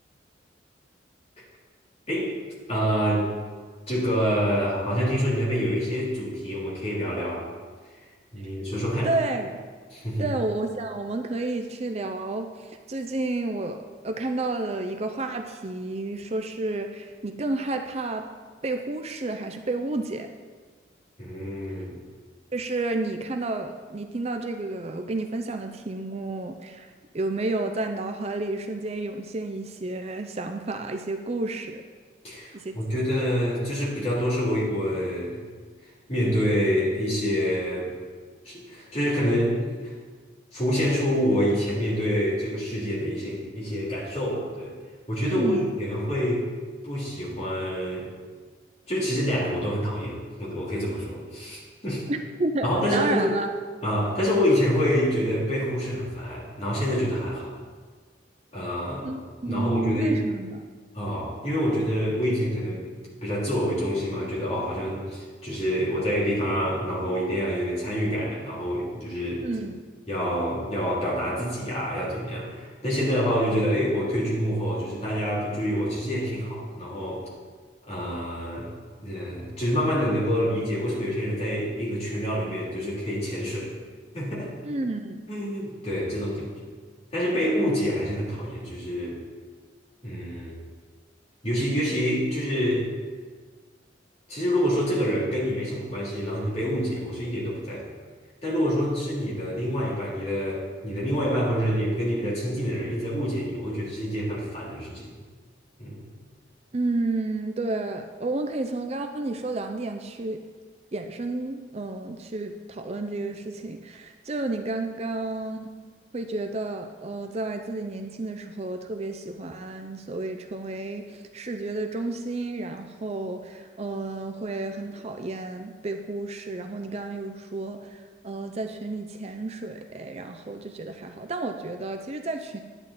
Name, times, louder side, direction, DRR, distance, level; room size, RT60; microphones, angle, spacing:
voice 1, 2.7-3.3 3.9-7.5 8.3-9.1 9.9-10.3 21.2-21.9 32.2-35.4 36.1-37.9 38.4-39.9 40.5-44.7 45.1-46.4 46.8-48.1 48.9-52.0 52.6-53.3 53.8-57.5 58.5-59.1 59.4-60.2 60.9-62.9 63.2-69.4 70.1-77.2 77.9-78.7 79.0-83.7 84.1-84.5 85.3-86.5 87.1-89.2 90.0-90.6 91.4-92.9 94.3-97.9 98.4-105.2 105.8-106.0, equal, 35° left, -6 dB, 3.2 m, -27 dB
voice 2, 9.0-9.6 10.2-18.2 18.6-20.3 21.8-21.9 22.5-31.8 32.5-32.8 45.2-45.8 52.1-52.7 52.9-53.5 59.0-60.6 69.4-69.8 84.6-85.2 106.7-110.4 110.9-115.6 116.1-132.6, right 2 dB, 35° right, 5 dB, 0.5 m, -31 dB
11.0 x 9.0 x 4.2 m, 1.5 s
head